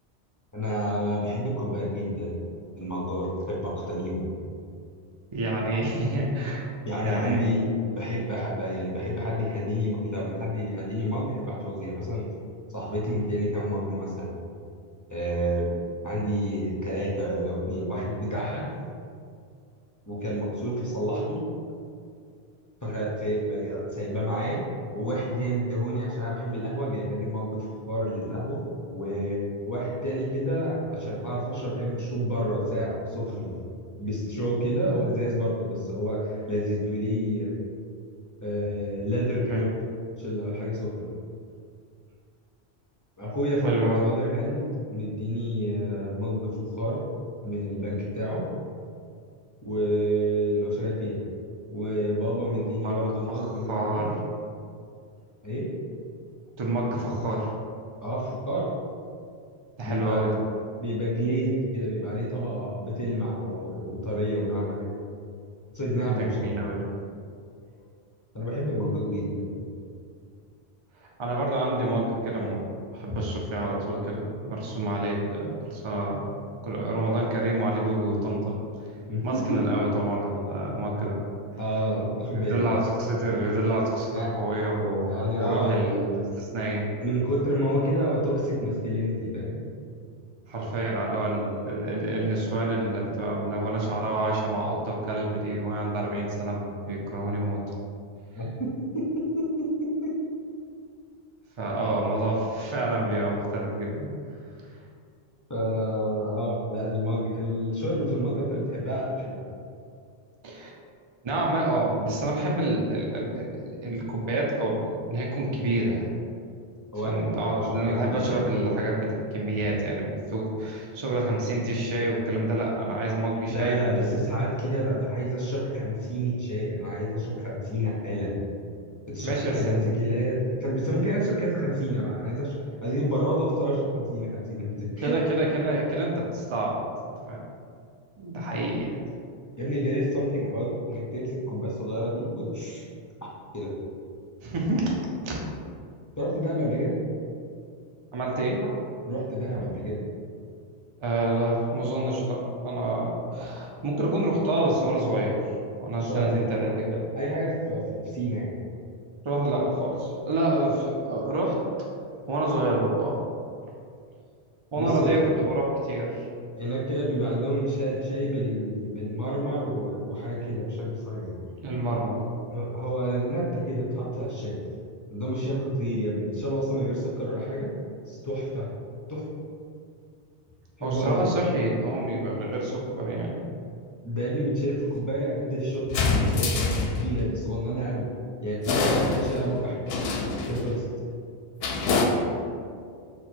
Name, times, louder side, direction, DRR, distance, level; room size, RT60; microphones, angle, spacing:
voice 1, 0.5-2.4 2.8-4.3 6.8-12.3 12.7-14.4 15.1-18.7 20.1-21.5 22.8-24.6 24.9-33.7 34.0-37.5 38.4-39.7 40.2-41.1 43.2-47.0 47.4-48.5 49.6-51.2 51.7-54.1 55.4-55.7 58.0-58.7 59.8-60.4 60.8-64.9 65.7-66.6 68.3-69.5 79.1-79.8 81.6-82.7 84.1-84.4 85.0-86.0 87.0-89.6 98.4-100.2 105.5-109.4 116.9-118.2 123.5-128.4 129.1-135.2 139.6-142.8 143.2-143.3 143.5-143.7 146.2-147.0 149.1-150.1 156.0-156.4 157.1-158.5 164.7-165.4 166.6-171.4 172.5-174.6 175.1-177.7 178.1-178.7 179.1-179.3 180.8-181.3 184.0-185.9 186.2-188.1 188.4-190.0 190.5-190.8, equal, 20° left, -5 dB, 0.5 m, -29 dB
voice 2, 5.3-6.7 7.0-7.4 39.5-39.6 43.6-44.0 52.4-53.0 53.3-54.1 56.6-57.5 59.8-60.4 66.1-66.8 71.2-76.3 76.6-78.6 79.2-81.2 82.5-86.9 90.5-97.6 101.6-104.1 110.4-110.7 111.2-116.1 117.0-124.2 129.2-130.1 135.0-136.8 137.2-137.4 138.2-139.0 144.4-144.8 145.2-145.3 148.1-148.8 149.5-149.7 151.0-155.4 155.7-157.1 159.2-161.6 162.3-163.2 164.7-166.2 171.6-172.2 180.8-183.5, right 1 dB, 45° right, -3 dB, 0.4 m, -28 dB
sound 1, 185.9-187.4 188.6-189.6 189.9-190.7 191.6-192.0, left 3 dB, 70° left, 0.7 m, -25 dB
4.3 x 2.1 x 4.3 m, 2.3 s
omnidirectional pair, 1.1 m